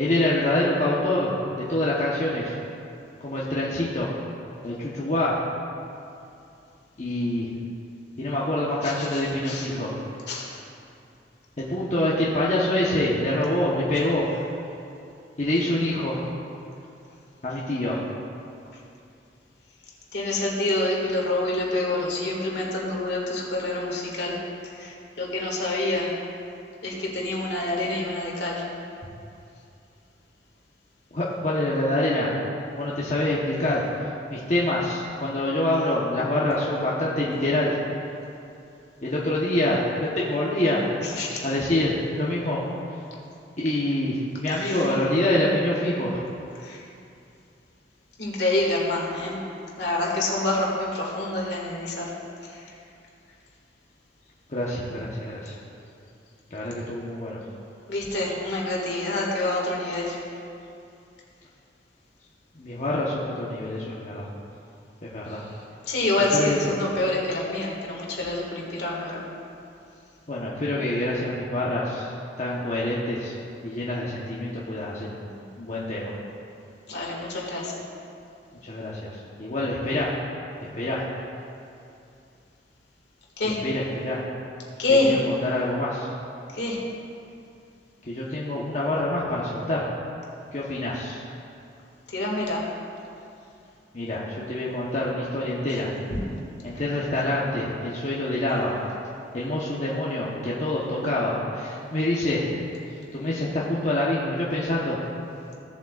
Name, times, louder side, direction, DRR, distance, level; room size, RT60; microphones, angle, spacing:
voice 1, 0.0-2.5 3.2-4.1 4.6-5.4 7.0-7.5 8.2-9.9 11.6-14.3 15.4-16.2 17.4-18.0 31.1-32.3 32.7-33.8 34.3-37.8 39.0-40.9 41.4-42.6 43.6-46.2 54.5-55.6 56.5-57.4 62.5-64.3 65.0-65.4 66.3-66.7 70.3-73.3 73.6-76.1 78.6-80.1 80.7-81.0 83.4-84.2 84.9-86.1 88.1-89.9 90.5-91.2 93.9-95.9 96.6-98.8 99.3-102.5 103.1-105.0, left 1 dB, 40° left, -6 dB, 1.0 m, -26 dB
voice 2, 8.8-9.8 10.3-10.6 20.1-24.4 24.8-26.1 26.8-28.7 41.0-41.5 44.7-44.8 46.6-46.8 48.2-49.4 49.8-52.1 57.9-60.2 65.9-69.2 76.9-77.7 83.4-83.6 84.8-85.1 86.5-86.8 92.1-92.6, left 2 dB, 70° left, -3 dB, 2.0 m, -27 dB
16.5 x 7.7 x 2.5 m, 2.6 s
head